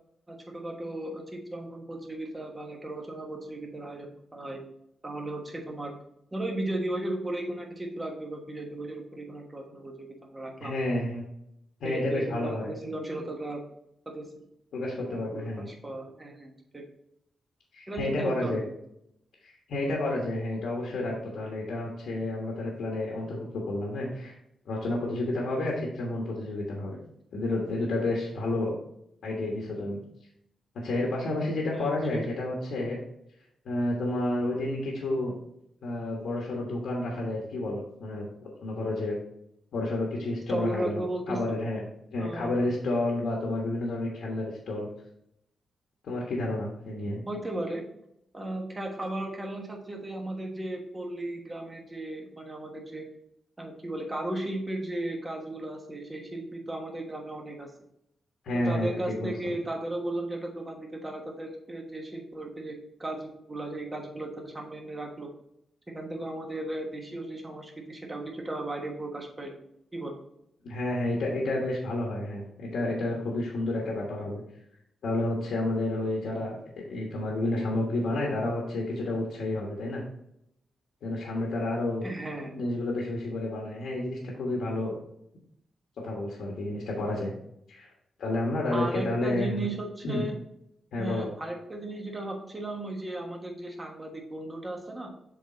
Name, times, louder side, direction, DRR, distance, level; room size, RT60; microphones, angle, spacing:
voice 1, 0.3-4.6 5.0-5.9 6.3-10.8 11.8-13.6 14.0-14.3 15.0-16.8 17.9-18.7 31.7-32.0 40.5-41.6 42.2-42.7 47.3-47.8 48.3-53.0 53.6-57.7 58.6-65.3 65.9-69.6 69.9-70.2 82.0-82.6 88.7-90.4 91.0-95.1, right 1 dB, 15° right, 1 dB, 1.2 m, -35 dB
voice 2, 10.6-11.3 11.8-12.7 14.7-15.7 17.7-18.6 19.4-24.3 24.7-27.0 27.3-28.8 29.2-30.0 30.8-33.0 33.6-35.3 35.8-38.3 38.6-39.2 39.7-41.8 42.1-44.9 46.0-47.2 58.4-59.3 70.6-74.4 75.0-80.0 81.0-82.1 82.6-84.9 86.0-87.3 87.7-87.9 88.2-89.7 90.0-90.2 90.9-91.3, left 1 dB, 75° left, -2 dB, 1.3 m, -30 dB
7.3 x 3.6 x 3.9 m, 0.77 s
wide cardioid pair, 120°, 0 cm